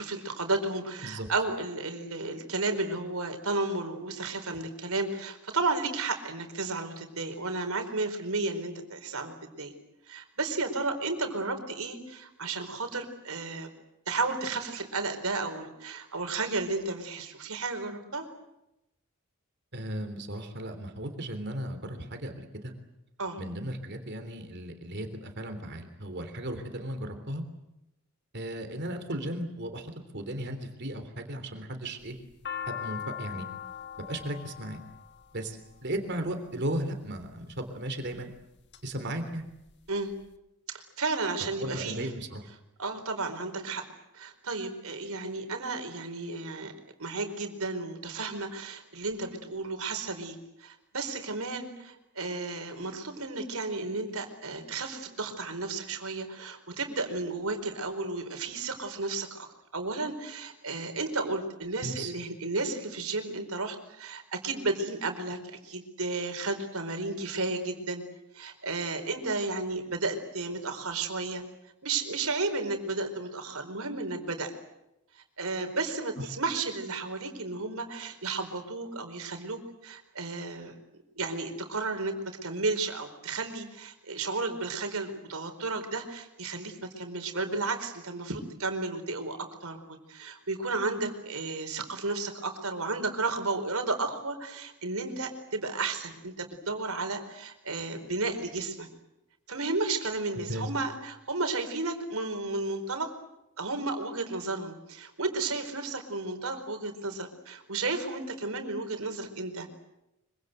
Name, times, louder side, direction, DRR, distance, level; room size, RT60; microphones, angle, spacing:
voice 1, 0.0-9.7 10.1-13.7 14.1-18.3 23.2-23.4 39.9-40.1 40.7-42.1 42.8-43.8 44.1-46.7 47.0-59.5 59.7-68.0 68.3-71.4 71.8-74.5 75.1-80.7 81.2-98.9 99.5-103.1 103.6-109.7, right 3 dB, 70° right, 6 dB, 4.6 m, -33 dB
voice 2, 19.7-22.7 23.4-27.4 28.3-32.2 32.7-33.5 34.0-34.8 35.3-38.3 38.8-39.4 41.6-42.4 61.8-62.1 76.2-76.3 100.4-100.7, right 1 dB, 50° right, 6 dB, 3.4 m, -36 dB
sound 1, 32.0-36.2 37.1-37.5 38.1-38.8 39.1-39.2 39.4-40.2, left 8 dB, 50° left, 1.7 m, -40 dB
25.5 x 24.5 x 8.0 m, 0.88 s
head